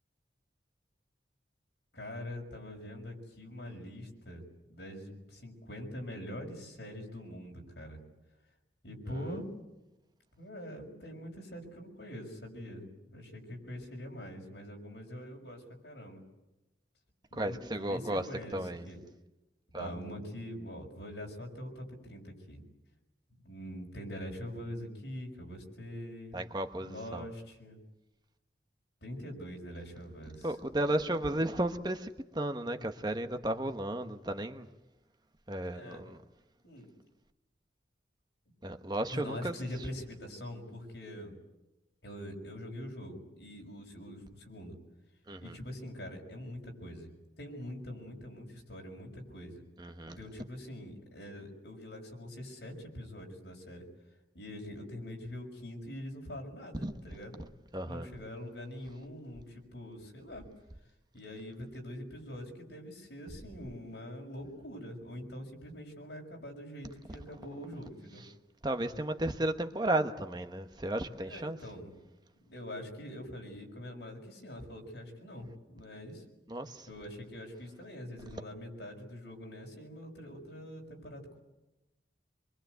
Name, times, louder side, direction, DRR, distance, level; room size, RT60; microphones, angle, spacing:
voice 1, 1.9-4.4 4.7-8.0 8.8-9.4 10.3-16.2 17.3-18.6 18.8-19.0 19.7-22.6 23.4-26.4 26.8-27.8 29.0-30.6 35.7-36.0 36.6-36.9 39.1-41.4 42.0-44.8 45.4-49.6 50.1-53.8 54.3-57.4 57.8-60.5 61.1-68.2 71.3-71.9 72.4-76.2 76.9-81.4, equal, 65° left, 1 dB, 6.4 m, -44 dB
voice 2, 17.3-18.3 18.5-18.8 19.7-19.9 26.3-27.2 30.4-34.7 35.5-36.2 38.6-39.5 45.3-45.6 49.8-50.2 56.8-56.9 57.7-58.1 68.6-71.6 76.5-76.9, right 1 dB, 25° right, 7 dB, 1.1 m, -34 dB
25.5 x 23.5 x 8.1 m, 0.98 s
head